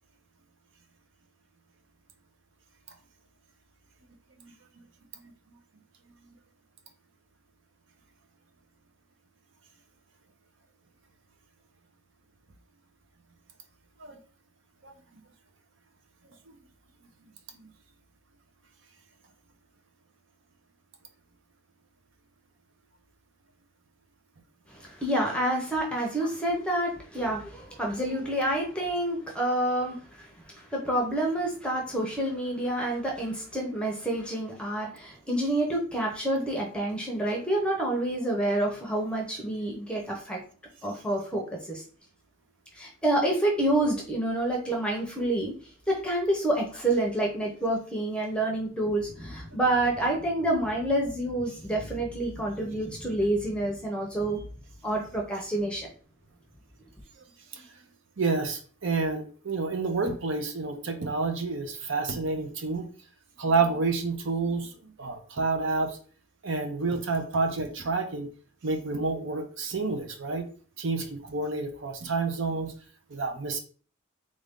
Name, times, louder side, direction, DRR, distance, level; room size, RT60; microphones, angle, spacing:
voice 1, 24.7-40.4 40.8-41.8 42.7-45.5 45.9-54.4 54.8-55.9, right 1 dB, 5° left, 0 dB, 0.7 m, -28 dB
voice 2, 58.2-62.9 63.4-66.0 66.4-68.3 68.6-70.5 70.8-72.7 73.1-73.6, right 3 dB, 65° right, 6 dB, 0.6 m, -29 dB
3.6 x 2.6 x 3.5 m, 0.41 s
head